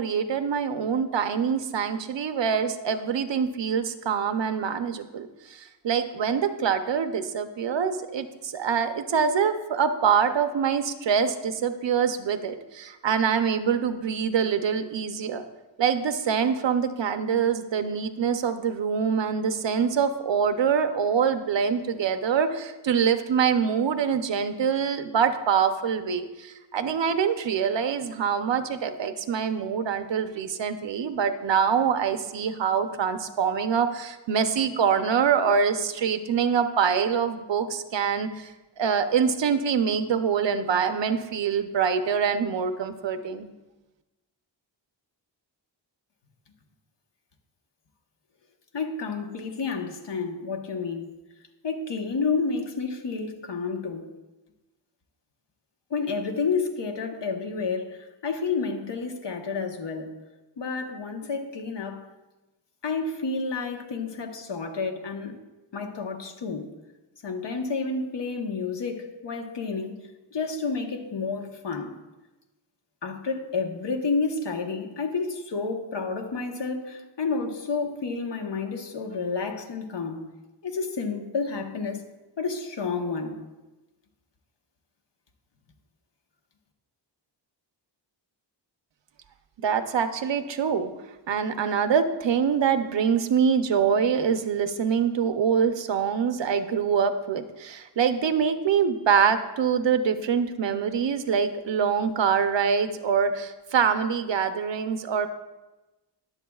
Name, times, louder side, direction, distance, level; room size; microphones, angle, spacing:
voice 1, 0.0-15.5 15.8-38.5 38.8-43.5 89.6-90.9 91.3-105.3, right 7 dB, 75° right, 0.8 m, -25 dB
voice 2, 48.7-51.1 51.6-54.1 55.9-60.2 60.6-62.1 62.8-65.4 65.7-66.6 67.2-71.9 73.0-80.2 80.6-82.0 82.4-83.4, left 4 dB, 70° left, 1.2 m, -30 dB
21.0 x 7.3 x 2.4 m
wide cardioid pair, 110°, 45 cm